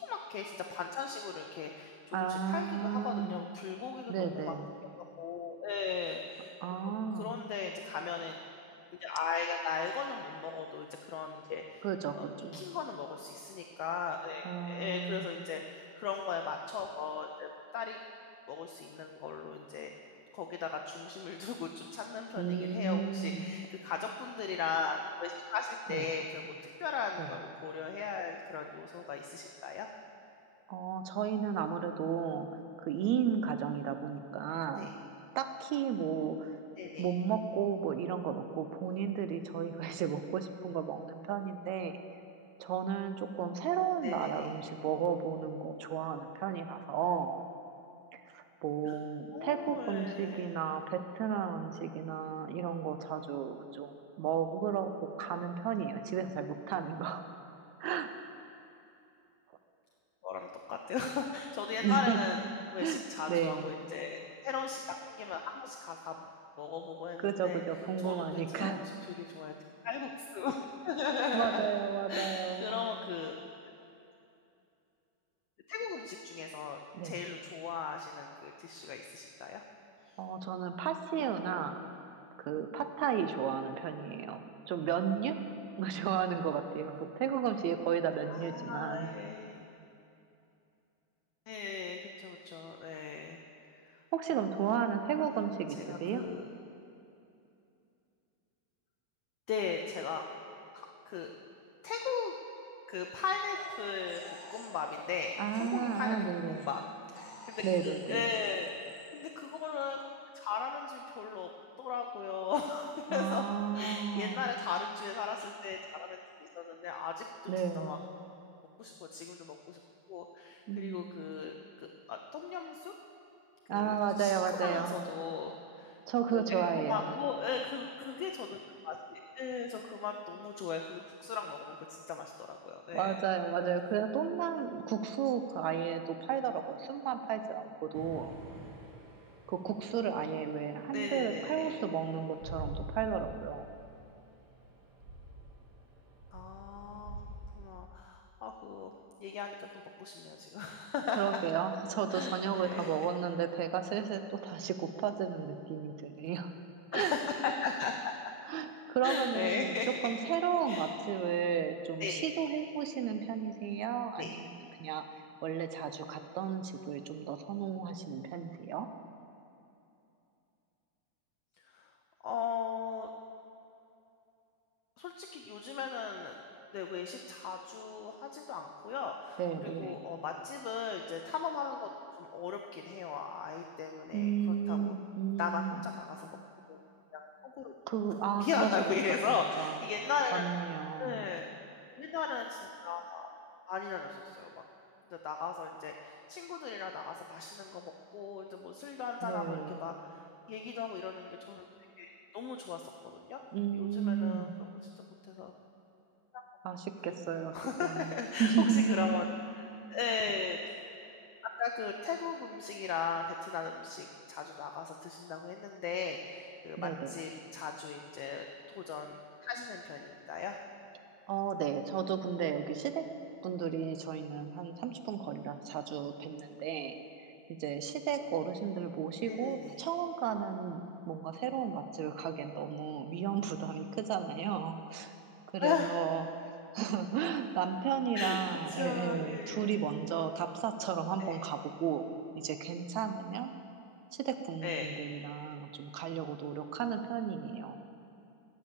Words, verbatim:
조그맣게 진짜 반찬식으로 이렇게 조금씩 팔기도 아. 하거든요. 불고기도 너무 네네. 맛있겠더라고. 예. 아. 그런 데 이제 가면은 이제 아이가 날 거는 못 먹어도 이제 그런 이제 그죠, 어 그죠. 익힌 거는 먹을 수 있으니까 네 예 그래서 아. 인제 그런 거에 맞춰서 이제 딸이 먹을 수 있는 걸로 인제 거기다가 중심을 두고 좀 찾는 편이긴 해요. 혹시 그 음. 가족분들이랑 외식하실 네. 때 그 뭐 특별한 네. 걸 고려해야 할 그런 요소가 있으실까요? 어 저희는 아무래도 그 이 인 가정이다 보니까 네. 딱히 뭐 못 네네. 먹고 뭐 이런 건 없고 본인들이 저희가 이제 먹고 싶은 걸 먹는 편인데 저는 쪼끔 새로운 나라 음식 네네. 먹어보는 거 좋아하는 편이라서 뭐 어 태국 예. 음식이나 베트남 음식이나 이런 거 자주 좀 먹으러고 가는 편이에요, 집에서 잘 못하는 거. 저랑 똑같아요. 저도 옛날에는 외식 자주 네. 하고 인제 새로운 시장 생기면 한 번씩 가서 다 먹어보고 그죠, 했는데 그죠. 저는 베트남 궁금하니까. 음식 되게 좋아해요. 특히 쌀국수. 맞아요, 맞아요. 그럼 그 그 태국 음식 중에서 네. 제일로 좋아하시는 그 디시가 있으실까요? 어 저는 파씨유나 그 팟타이 좋아하는 편이에요. 좀 면류? 뭐 좋아하는 것 같아요. 뭐 태국 음식이 거의 다 아 면류지만. 예. 예 그쵸, 그쵸. 네. 혹시 그럼 좋아하는 태국 어 음식 제가 있으세요? 그 네. 제가 하 그 태국 그 파인애플 볶음밥인데 아 소고기 아 파인애플 네네. 볶음밥. 근데 그 네네네. 예. 근데 그거를 그렇게 잘하는 집이 별로 없더라고요. 그래서 옛날에 아. 다른 주에 살았을 때 잘하는 집이 있었는데 아직도 진짜 막 네. 먹고 싶어요. 지금도 먹고 싶고 그리고 음. 그 그 아 똠얌꿍? 그 아 좀 맞아요, 맞아요. 시큼하면서도 저 그 그거 좋아해요. 매콤하고 예 그 그게 저는 그 맛이 예 저 그 맛 너무 좋아해요. 그거 국수랑 먹으면 그거 진짜 맛있더라고요. 네. 맞아요, 맞아요. 그냥 똠얌 국수 그 아예 또 팔더라고요, 순만 팔지 않고도. 그 국수를 아예 왜 한 그릇 칼국수 네네네. 먹는 것처럼 또 팔더라고요. 아 그렇구나. 아 그거 얘기하니까 또 먹고 싶네요, 지금. 그러게요. 저도 저녁을 다 네. 먹었는데 배가 슬슬 또다시 고파지는 느낌이 드네요. 네. 그러면은 쪼끔 새로운 맛집을 좀 네네. 시도해 보시는 편이세요? 네. 아니면은 그냥 원래 자주 갔던 집을 좀 더 선호하시는 편이세요? 어 솔직히 요즘에는 네 외식 자주 하지도 않고요. 그리고 네네. 어 맛집을 이제 탐험하는 것도 좀 어렵긴 해요, 아이 때문에. 그렇다고 음 나만 혼자 음. 나가서 먹기도 그냥 속으로 그 좀 아 미안하고 그러시겠다 이래서 진짜. 옛날에는 맞네요. 네 옛날에는 진짜 많이 다녔었어요. 막 진짜 나가서 인제 친구들이랑 나가서 맛있는 거 먹고 이제 뭐 술도 한잔하고 이렇게 네. 막 얘기도 하고 이러는 게 저는 되게 너무 좋았었거든요. 요즘에는 음. 그런 거 진짜 못해서 아쉽겠어요, 그거는. 혹시 그러면 예. 아까 그 태국 음식이랑 베트남 음식 자주 나가서 드신다고 했는데 그 네네. 맛집 자주 인제 도전하시는 편인가요? 어 네. 저도 근데 여기 시댁 분들이 저희는 한 삼십 분 거리라서 자주 뵙는데 이제 시댁 어르신들 모시고 네네네. 처음 가는 뭔가 새로운 맛집을 가기엔 너무 위험 부담이 크잖아요. 그래서 남편이랑 그쵸. 예예 예. 둘이 먼저 답사처럼 한번 가 네. 보고 이제 괜찮으면 시댁 예. 부모님들이랑 좀 가려고 노력하는 편이에요.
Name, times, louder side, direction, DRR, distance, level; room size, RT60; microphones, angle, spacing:
voice 1, 0.0-4.6 4.9-8.4 9.0-11.8 12.1-12.2 12.5-18.0 18.5-19.9 20.3-26.5 26.8-29.9 34.8-34.9 36.8-37.1 44.0-44.5 48.9-49.0 49.3-50.5 60.2-62.4 62.7-66.2 66.6-67.6 68.0-68.2 68.5-69.5 69.8-70.6 70.8-71.7 72.1-73.4 75.7-79.6 80.1-80.2 88.3-89.6 91.5-93.4 94.3-95.0 95.8-96.5 99.5-100.2 100.7-101.3 101.8-102.3 102.9-104.2 104.5-106.2 106.5-106.8 107.1-108.7 109.1-110.0 110.3-111.5 111.8-113.5 113.7-116.2 116.5-118.0 118.8-119.8 120.1-121.5 122.1-122.9 123.7-124.3 124.6-126.0 126.3-126.4 126.7-128.6 128.8-133.1 140.9-141.7 146.3-147.2 147.6-148.9 149.2-151.4 152.1-152.9 156.9-158.1 159.0-160.1 160.6-160.9 162.0-162.3 164.2-164.3 171.7-171.9 172.2-173.1 175.0-176.3 176.7-184.3 184.7-184.9 185.4-186.4 186.7-186.8 187.1-187.7 188.4-190.5 190.9-191.5 192.0-193.3 193.7-194.6 195.2-200.2 200.5-201.6 202.0-203.4 203.7-204.5 204.9-205.5 207.3-209.3 209.5-209.6 209.9-210.6 211.6-220.6 229.3-229.7 235.6-235.9 238.1-238.4 238.7-239.7 241.2-241.4 244.6-244.9, left 6 dB, 85° left, 5 dB, 1.3 m, -37 dB
voice 2, 2.1-3.4 4.1-4.7 6.6-7.3 11.8-12.6 14.4-15.3 22.4-23.4 25.9-26.1 27.2-27.3 30.7-32.5 32.8-34.9 35.4-36.6 37.0-42.0 42.6-47.5 48.1-54.9 55.2-57.2 57.8-58.1 61.8-62.4 62.8-63.0 63.3-63.7 67.2-68.8 71.3-72.8 76.9-77.2 80.2-81.8 82.4-85.4 85.8-89.1 94.1-96.2 105.4-106.7 107.6-108.3 113.1-114.4 117.5-118.0 120.7-121.0 123.7-125.0 126.1-127.1 132.9-138.4 139.5-143.7 151.2-156.5 156.9-157.1 158.5-159.8 160.0-164.5 164.8-165.0 165.4-168.9 179.4-180.0 184.1-185.8 187.9-189.2 189.6-189.8 190.3-191.2 199.2-199.8 203.5-204.5 206.6-207.5 207.8-208.1 208.4-209.1 216.8-217.2 221.3-223.1 223.4-227.0 227.2-227.3 227.6-235.1 235.5-236.2 236.7-242.1 242.4-243.5 244.1-247.8, right 8 dB, 80° right, 9 dB, 1.8 m, -34 dB
sound 1, 103.6-106.8 107.2-110.0, left 4 dB, 70° left, 3.0 m, -51 dB
sound 2, 137.9-147.8, right 2 dB, 50° right, 1.3 m, -47 dB
16.0 x 8.0 x 6.9 m, 2.7 s
omnidirectional pair, 3.5 m